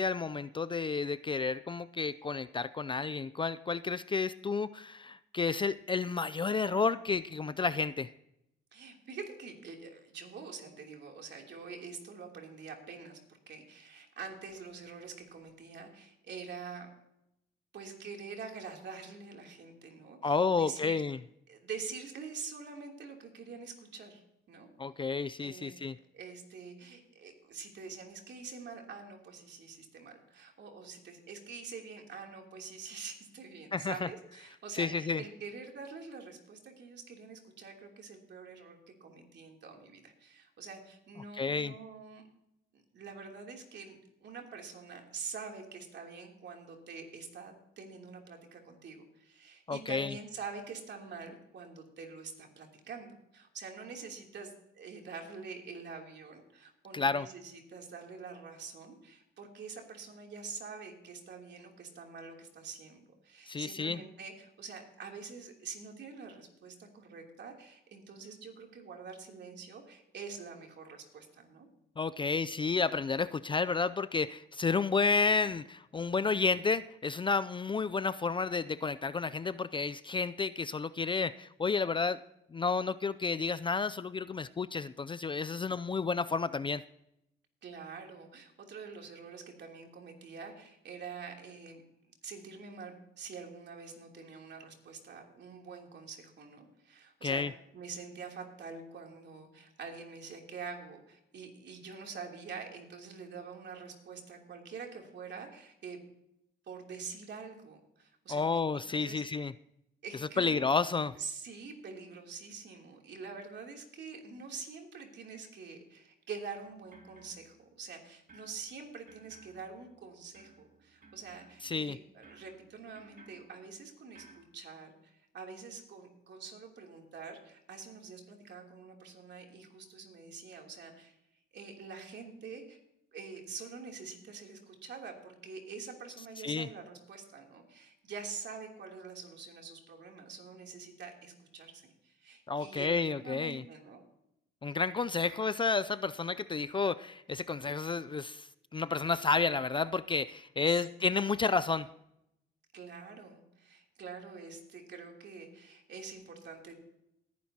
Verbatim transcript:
al momento de de querer como que conectar con alguien? ¿Cuál cuál crees que es tú que es el el mayor error que que comete la gente? Fíjate que, eh, yo, o sea, te digo, o sea, yo esto lo aprendí apenas, porque antes los errores que cometía era, pues, querer agradarle a la gente, ¿no? Oh, Decir okey. decirles solamente lo que querían escuchar, ¿no? Okey, sí, sí, Eh, sí. este, eh, si te decían: "Es que hice mal", "Ah, no, pues sí, sí hiciste mal". O o si te "Es que hice bien", "Ah, no, pues sí, sí hiciste bien", ¿sabes? O Sí, sea, sí, el sí. querer darles la respuesta que ellos querían escuchar, creo que es el peor error que cometí en toda mi vida. O sea, no Okey. no, la verdad es que una persona sabe que está bien cuando te está teniendo una plática contigo. Y también Okey. sabe que está mal cuando te lo está platicando. O sea, no necesitas, eh, darle el avión, o no Claro. necesitas darle la razón, porque esa persona ya sabe que está bien o que está mal lo que está haciendo. Sí, sí. Simplemente, o sea, a veces, si no tienes la respuesta correcta, entonces yo creo que guardar silencio es la mejor respuesta, ¿no? Okey, sí, aprender a escuchar, ¿verdad? Porque ser un buen un buen oyente es una muy buena forma de de conectar con la gente, porque hay gente que solo quiere: "Oye, la verdad, no no quiero que digas nada, solo quiero que me escuches". Entonces, yo esa es una muy buena forma también. Claro, otro de los errores que también cometía era, eh, sentirme mal si alguna vez no tenía una respuesta, un buen consejo, ¿no? O sea, Okey. me sentía fatal cuando alguien me decía: "¿Qué hago?". Y y yo no sabía, entonces le daba una respuesta, cualquiera que fuera, eh, por decir algo. O sea, Oh, sí, sí, entonces, sí. eh, Eso es creo peligroso. sí, peligrosísimo. Y la verdad es que no siempre tienes que que dar un buen consejo. O sea, no siempre tienes que dar un consejo. O sea, eh, Sí. repito nuevamente, a veces con escuchar, a veces con con solo preguntar. Hace unos días platicaba con una persona y justo eso me decía, o sea, eh, la gente, eh, solo necesita ser escuchada, porque esa persona ya sabe la Sí. respuesta, ¿no? Ya sabe cuál es la solución a sus problemas, solo necesita escucharse. Y Okey, okey. efectivamente, ¿no? Un gran consejo esa esa persona que te dijo ese consejo es es una persona sabia, la verdad, porque es Sí. tiene mucha razón. Claro, claro, este, creo que es importante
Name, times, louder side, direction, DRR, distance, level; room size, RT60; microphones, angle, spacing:
voice 1, 0.0-8.1 20.2-21.2 24.8-26.0 33.7-34.1 34.7-35.2 41.3-41.7 49.7-50.1 56.9-57.3 63.5-64.0 72.0-82.2 82.5-86.8 97.2-97.5 108.3-109.5 110.4-111.2 121.6-122.0 136.4-136.7 142.5-143.6 144.6-148.5 148.7-151.9, left 4 dB, 25° left, 16 dB, 0.4 m, -31 dB
voice 2, 8.7-16.9 17.7-21.0 21.5-24.2 24.5-24.7 25.4-25.7 26.1-42.2 42.7-71.7 87.6-91.8 92.2-97.4 97.7-106.0 106.7-109.2 110.0-110.6 111.1-131.2 131.5-132.8 133.1-144.0 150.7-151.2 152.7-156.7, right 5 dB, 60° right, 1 dB, 3.0 m, -46 dB
sound 1, 116.6-118.0 118.3-124.4, right 3 dB, 45° right, 2.4 m, -60 dB
19.5 x 10.5 x 2.8 m, 0.80 s
cardioid pair, 90°, 20 cm